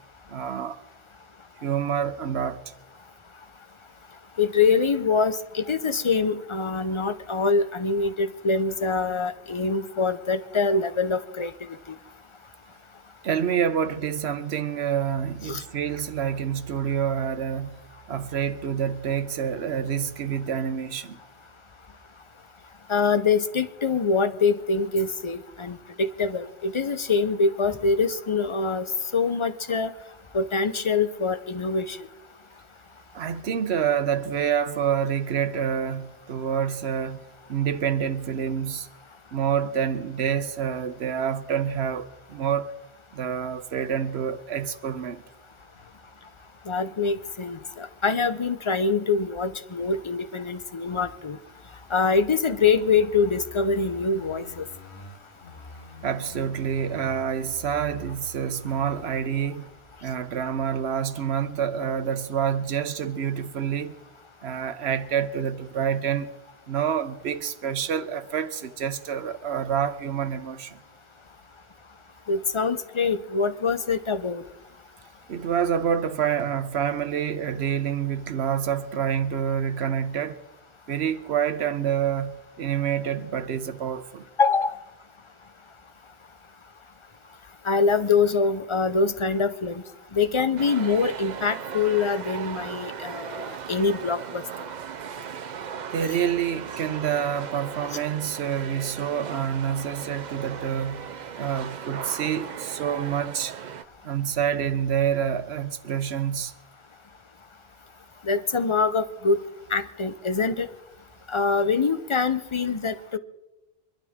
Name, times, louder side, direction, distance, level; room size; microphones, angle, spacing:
voice 1, 0.3-0.8 1.6-2.6 13.2-21.2 33.1-37.2 37.5-38.9 39.3-42.7 43.1-45.2 56.0-59.7 60.0-64.0 64.4-66.3 66.7-70.8 75.3-80.4 80.9-84.2 95.9-101.1 101.4-103.5 104.0-106.6, right 8 dB, 80° right, 1.1 m, -27 dB
voice 2, 4.4-11.5 11.9-12.0 15.5-15.6 22.9-28.9 29.1-29.9 30.3-32.0 46.7-51.4 51.9-54.6 72.3-74.4 84.4-84.8 87.6-89.8 90.1-94.2 108.2-109.4 109.7-110.7 111.3-113.2, left 4 dB, 35° left, 0.6 m, -24 dB
sound 1, 45.5-60.5, left 3 dB, 80° left, 1.6 m, -48 dB
sound 2, 90.6-103.8, right 7 dB, 50° right, 0.6 m, -37 dB
23.5 x 12.0 x 3.6 m
omnidirectional pair, 1.1 m